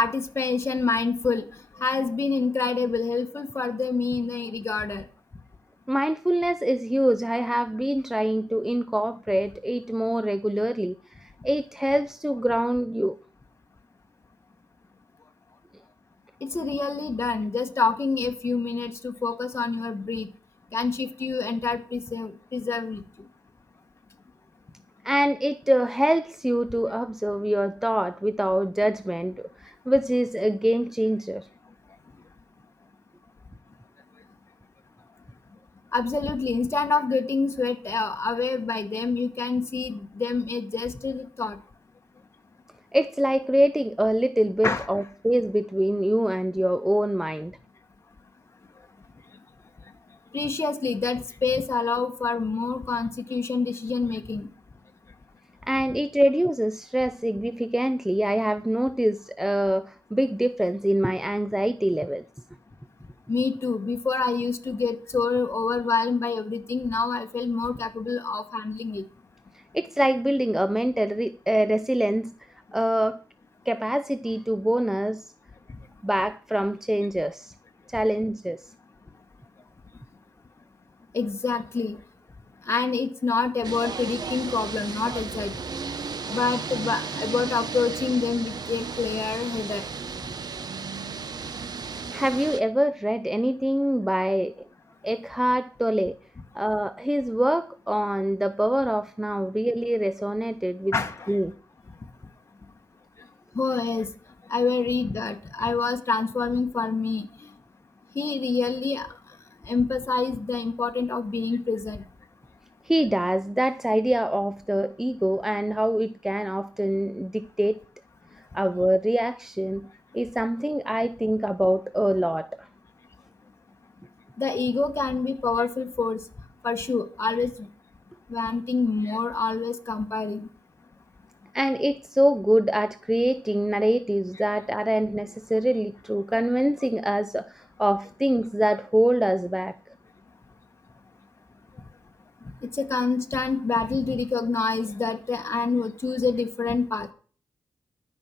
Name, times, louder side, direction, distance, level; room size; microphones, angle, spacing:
voice 1, 0.0-1.5 1.8-5.0 16.4-20.3 20.7-23.0 35.9-41.6 44.6-44.9 50.3-54.5 63.3-69.1 81.1-82.0 82.6-85.5 86.2-89.9 100.9-101.4 103.5-104.1 104.5-107.5 108.1-109.1 109.6-112.0 124.4-126.2 126.6-127.7 128.3-130.5 142.6-147.1, left 4 dB, 35° left, 1.2 m, -27 dB
voice 2, 5.9-13.2 25.0-31.5 42.9-47.5 55.7-62.2 69.7-72.3 72.7-73.2 73.7-75.2 76.0-77.5 77.9-78.7 92.1-94.5 95.0-96.1 96.5-100.9 101.3-101.5 112.8-117.8 118.5-119.8 120.1-122.7 131.5-139.8, right 1 dB, 5° right, 0.5 m, -24 dB
sound 1, 83.6-92.6, right 5 dB, 60° right, 1.0 m, -34 dB
12.5 x 5.7 x 7.4 m
wide cardioid pair, 105°, 8 cm